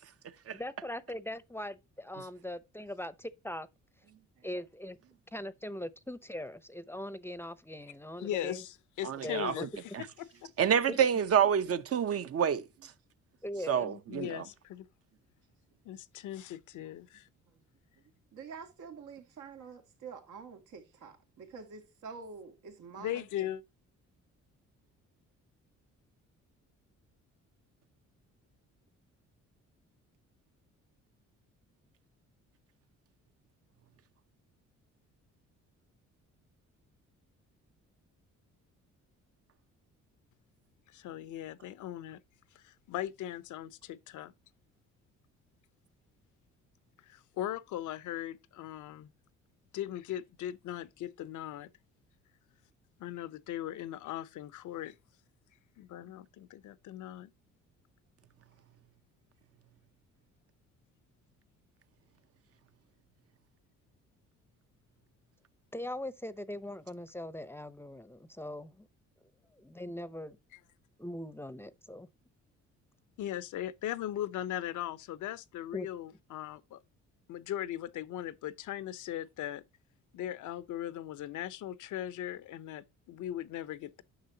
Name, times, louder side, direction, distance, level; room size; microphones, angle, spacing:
voice 1, 0.5-3.7 4.4-5.0 5.3-8.6 9.2-9.7 10.9-11.0 13.4-14.0 65.7-68.9 69.6-70.4 71.0-72.1 75.7-75.9, left 1 dB, 10° left, 0.7 m, -41 dB
voice 2, 4.1-4.5 16.7-16.9 17.5-17.6 18.3-23.5, right 5 dB, 80° right, 2.3 m, -48 dB
voice 3, 8.2-9.7 14.1-14.9 15.8-17.3 23.0-23.6 40.9-42.2 42.5-44.3 47.0-49.1 49.7-51.7 53.0-54.9 55.8-57.3 73.2-76.8 77.3-79.6 80.1-84.0, left 12 dB, 75° left, 0.8 m, -39 dB
voice 4, 9.0-9.5 9.9-10.0 10.6-12.6 13.7-14.4, right 8 dB, 50° right, 0.9 m, -28 dB
9.7 x 6.2 x 2.8 m
cardioid pair, 90°, 30 cm